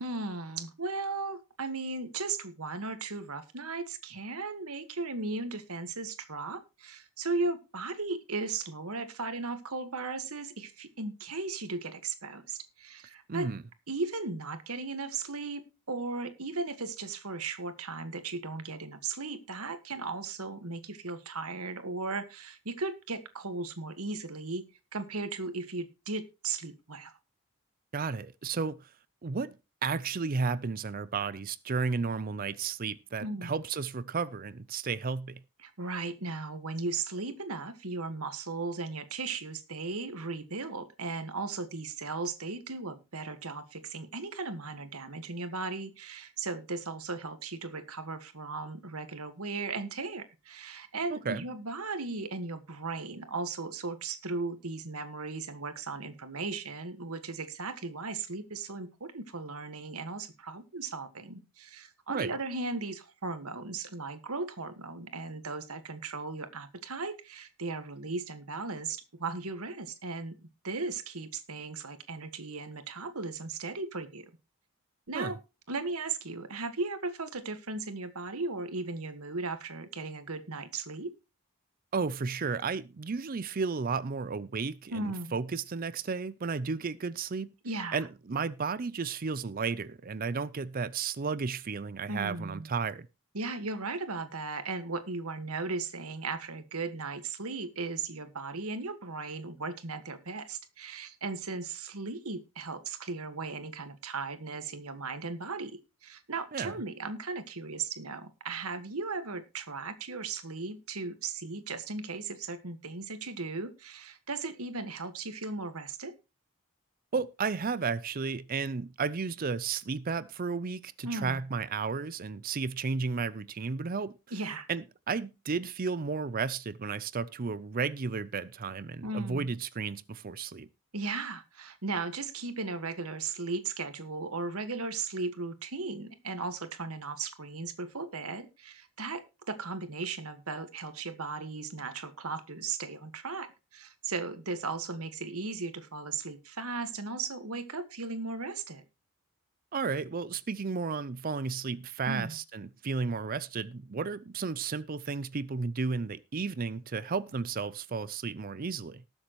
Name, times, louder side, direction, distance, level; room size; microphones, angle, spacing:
voice 1, 0.0-13.5 13.9-15.6 15.9-24.7 24.9-27.2 33.2-33.5 35.6-70.4 70.6-74.3 75.1-75.4 75.7-81.1 84.9-85.3 87.6-88.0 92.1-92.7 93.3-116.1 121.0-121.4 124.3-124.7 129.0-129.5 130.9-148.8 152.1-152.3, right 3 dB, 80° right, 1.7 m, -36 dB
voice 2, 13.3-13.6 27.9-28.9 29.2-29.6 29.8-35.4 51.1-51.5 62.1-62.3 75.1-75.3 81.9-87.5 87.9-93.1 106.5-106.8 117.1-124.2 124.7-130.7 149.7-159.0, right 5 dB, 40° right, 0.5 m, -33 dB
19.5 x 7.2 x 3.1 m
head